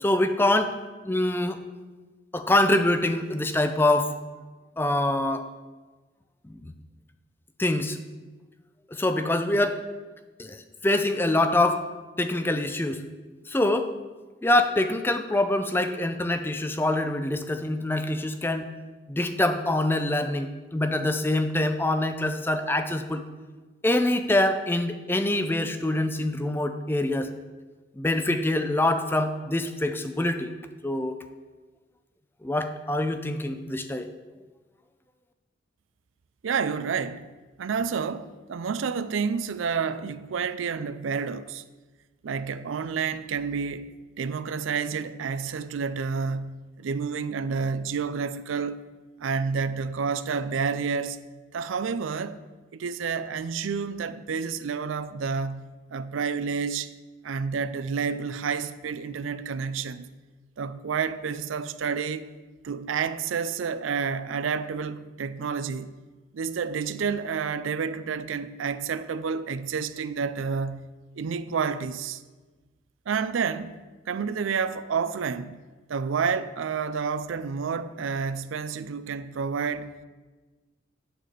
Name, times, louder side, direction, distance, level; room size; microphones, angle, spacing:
voice 1, 0.0-0.7 1.1-1.6 2.3-4.1 4.8-5.4 6.5-6.7 7.6-8.0 8.9-9.8 10.4-11.8 12.2-13.0 13.5-13.9 14.4-18.7 19.1-23.2 23.8-27.3 28.0-30.5 30.8-31.2 32.4-34.1, left 1 dB, 10° left, 0.4 m, -25 dB
voice 2, 36.4-37.3 37.6-41.6 42.2-43.9 44.2-48.8 49.2-51.2 51.5-52.4 52.7-56.9 57.2-60.1 60.6-62.3 62.6-65.9 66.3-70.9 71.2-72.2 73.1-73.7 74.1-75.6 75.9-79.9, right 6 dB, 85° right, 0.4 m, -29 dB
9.1 x 4.2 x 6.6 m
head